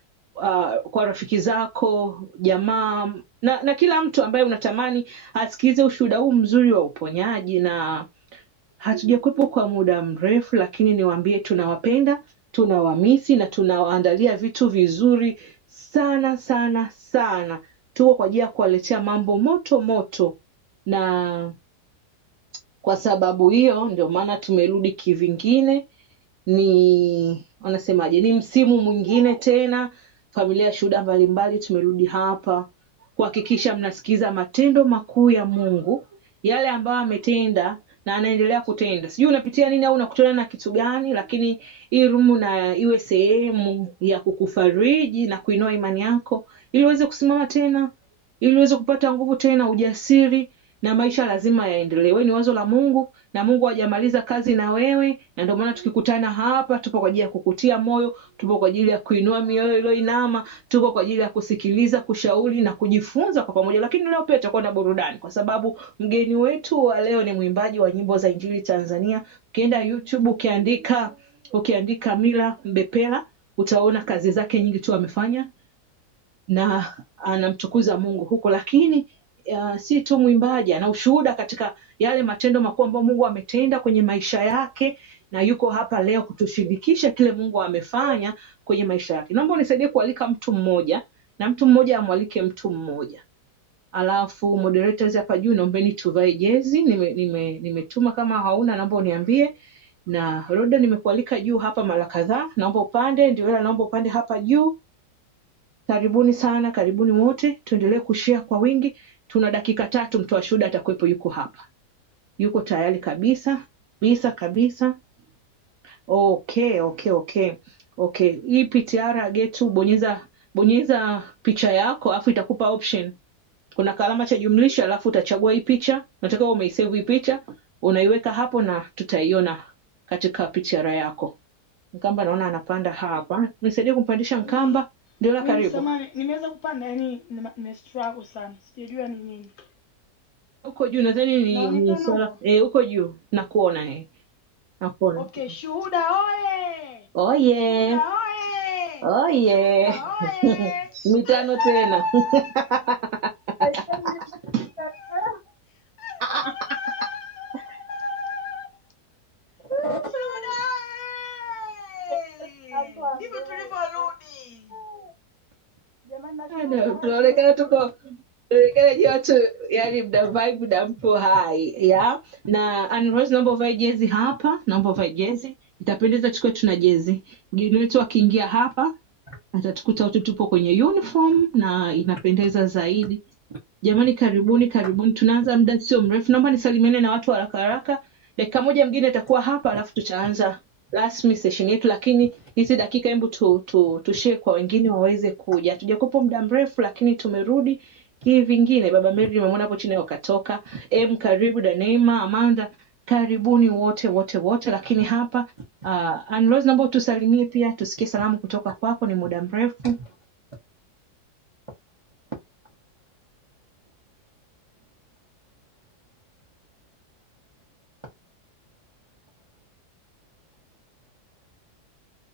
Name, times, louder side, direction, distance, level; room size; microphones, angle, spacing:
voice 1, 0.4-8.1 8.3-8.4 8.8-12.2 12.5-17.6 18.0-20.3 20.9-21.5 22.8-25.8 26.5-29.9 30.3-32.7 33.2-36.0 36.4-37.8 38.1-46.4 46.7-47.9 48.4-50.5 50.8-53.1 53.3-69.2 69.5-71.1 71.5-73.2 73.6-75.5 76.5-79.0 79.5-81.7 82.0-91.0 91.4-93.2 93.9-99.5 100.1-104.7 105.9-108.9 109.3-111.5 112.4-113.6 114.0-115.0 115.8-117.6 118.0-120.2 120.5-123.1 123.8-127.4 127.8-129.7 130.1-131.3 131.9-134.8 135.2-135.9 140.6-144.0 144.8-145.6 147.1-148.0 149.0-152.4 152.7-153.0 154.5-154.7 156.2-156.5 157.5-157.6 166.5-167.9 168.5-172.2 172.5-175.5 175.9-177.2 177.5-178.9 179.5-183.2 183.8-188.0 188.4-190.6 190.9-192.3 192.6-197.8 198.3-202.7 203.1-205.4 205.8-210.0, right 8 dB, 70° right, 0.8 m, -20 dB
voice 2, 134.5-134.8 135.4-139.5 141.5-142.3 145.2-147.1 147.8-149.0 149.6-150.9 151.3-152.5 156.0-158.7 160.2-162.3 162.6-162.8 163.3-164.7, left 5 dB, 70° left, 1.0 m, -29 dB
voice 3, 153.6-154.5 154.8-155.4 159.7-160.5 162.4-164.1 164.7-165.1 166.0-167.9, equal, 40° right, 0.5 m, -31 dB
2.8 x 2.3 x 2.5 m
omnidirectional pair, 1.8 m